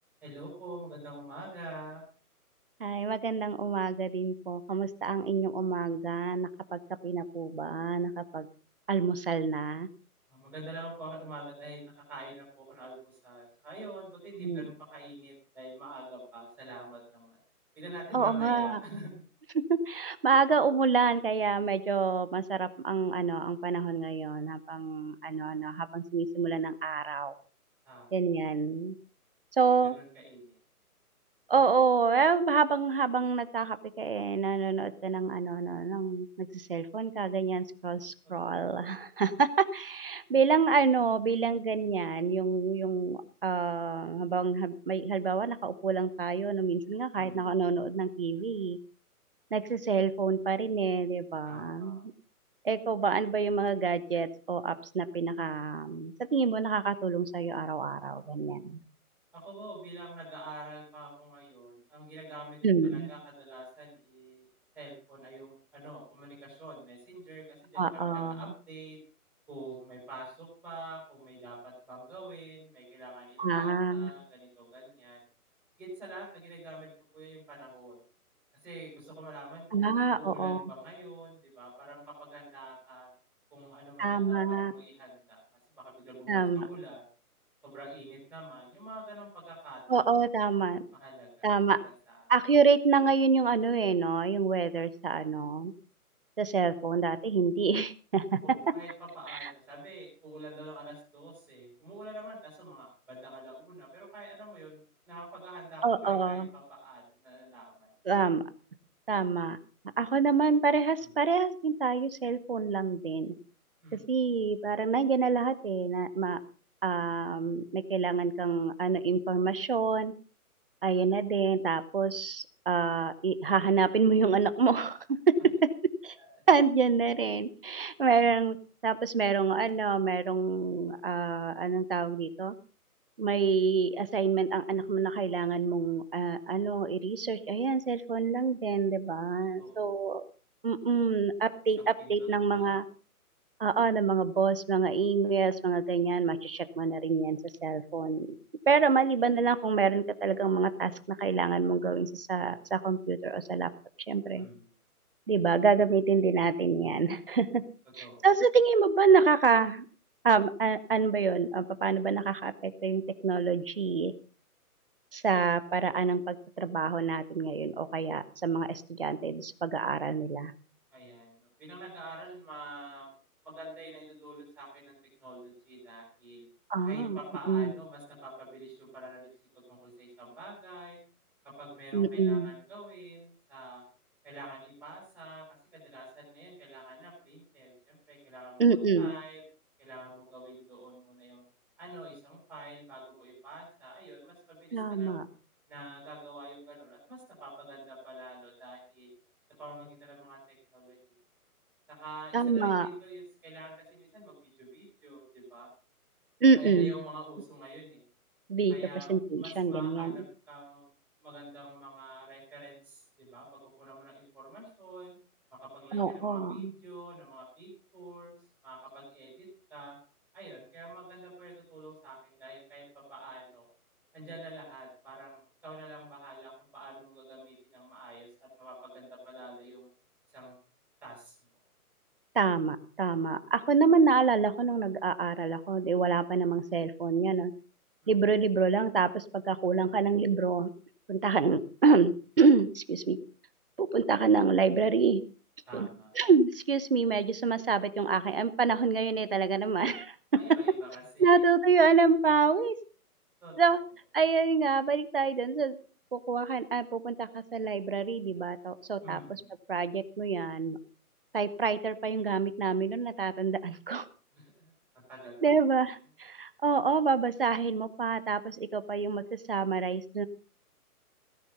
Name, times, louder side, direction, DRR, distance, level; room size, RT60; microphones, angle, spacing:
voice 1, 0.2-2.0 10.3-17.4 17.7-19.2 27.8-28.1 29.7-30.5 31.5-31.6 38.2-38.8 47.1-47.5 51.5-52.0 59.3-64.5 64.7-69.0 69.5-75.2 75.8-78.0 78.6-83.1 83.5-85.4 85.8-87.0 87.6-90.2 90.9-91.5 91.8-92.3 98.4-107.9 111.0-111.1 113.8-114.1 125.4-125.6 126.1-126.3 139.6-140.0 141.8-142.8 154.4-154.6 158.0-158.3 170.9-173.1 173.4-176.5 176.8-179.3 179.7-181.0 181.4-183.8 184.2-185.4 185.7-188.6 189.0-189.4 189.8-191.4 191.8-195.1 195.7-199.1 199.6-200.4 200.7-201.0 201.9-205.7 206.6-208.0 208.7-210.9 211.2-215.1 215.5-218.4 218.6-220.0 220.3-223.7 224.1-229.9 230.3-230.5 231.0-231.4 238.0-238.1 245.7-246.2 250.3-251.4 253.4-253.7 259.0-259.5 264.3-265.9, right 2 dB, 5° right, -3 dB, 4.6 m, -47 dB
voice 2, 2.8-8.5 8.9-9.9 14.4-14.7 18.1-18.8 19.5-27.3 28.1-29.0 29.6-29.9 31.5-48.8 49.5-52.0 52.6-58.8 62.6-63.1 67.8-68.5 73.4-74.1 79.7-80.6 84.0-84.7 86.3-86.7 89.9-90.8 91.4-91.8 92.3-95.7 96.4-98.4 99.3-99.5 105.8-106.5 108.1-108.4 109.1-109.6 110.0-113.3 114.1-116.4 116.8-120.1 120.8-125.0 126.0-126.1 126.5-128.6 128.8-132.5 133.2-140.2 140.6-142.8 143.6-148.3 148.7-153.7 154.1-154.5 155.3-157.6 158.0-159.8 160.2-164.1 165.1-170.5 176.7-177.2 177.5-177.7 181.9-182.5 188.6-189.1 194.7-195.2 202.3-202.9 206.4-206.9 208.5-208.8 209.1-210.2 215.9-216.7 232.3-237.5 238.1-240.7 241.1-243.2 243.8-245.2 245.7-245.9 246.2-250.1 251.2-252.7 253.6-253.8 254.1-255.8 256.1-259.4 259.7-260.8 261.3-264.1 265.4-269.2 269.5-270.3, right 5 dB, 40° right, 14 dB, 1.0 m, -27 dB
16.5 x 10.5 x 5.4 m, 0.38 s
hypercardioid pair, 170°, 45 cm